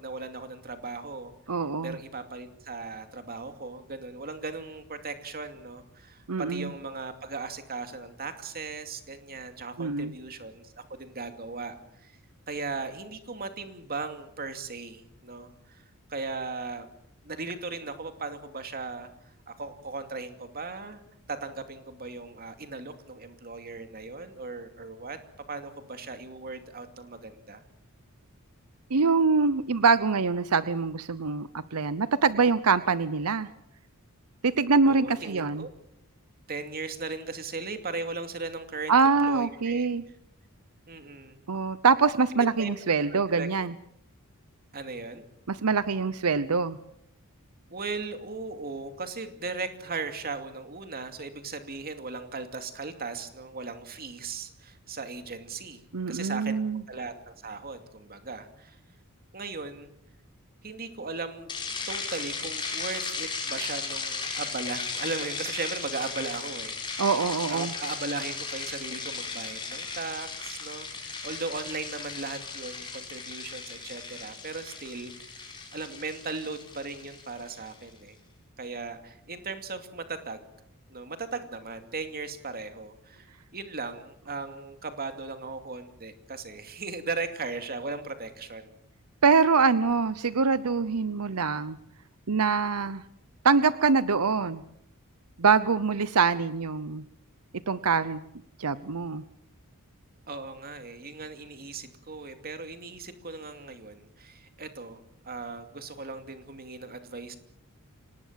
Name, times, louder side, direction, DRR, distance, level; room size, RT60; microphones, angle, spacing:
voice 1, 0.0-1.3 1.8-12.1 12.5-15.8 16.1-16.9 17.2-19.1 19.5-21.0 21.3-25.2 25.5-27.6 34.8-35.7 36.5-39.9 40.9-41.4 42.4-43.5 44.7-45.3 47.7-55.8 56.1-58.8 59.3-59.9 60.6-61.5 61.9-67.1 67.5-78.2 78.6-80.4 80.9-88.8 100.3-107.4, right 3 dB, 45° right, 8 dB, 2.6 m, -37 dB
voice 2, 1.5-2.0 6.3-6.7 9.8-10.1 28.9-33.5 34.4-35.7 38.9-40.0 41.5-43.7 45.5-46.8 55.9-56.8 67.0-67.7 89.2-91.8 92.3-93.0 93.4-94.6 95.4-97.0 97.7-98.2 98.6-99.2, right 5 dB, 90° right, 15 dB, 0.8 m, -24 dB
sound 1, 61.5-77.8, left 4 dB, 20° left, 5.1 m, -36 dB
26.0 x 19.0 x 7.5 m, 0.74 s
head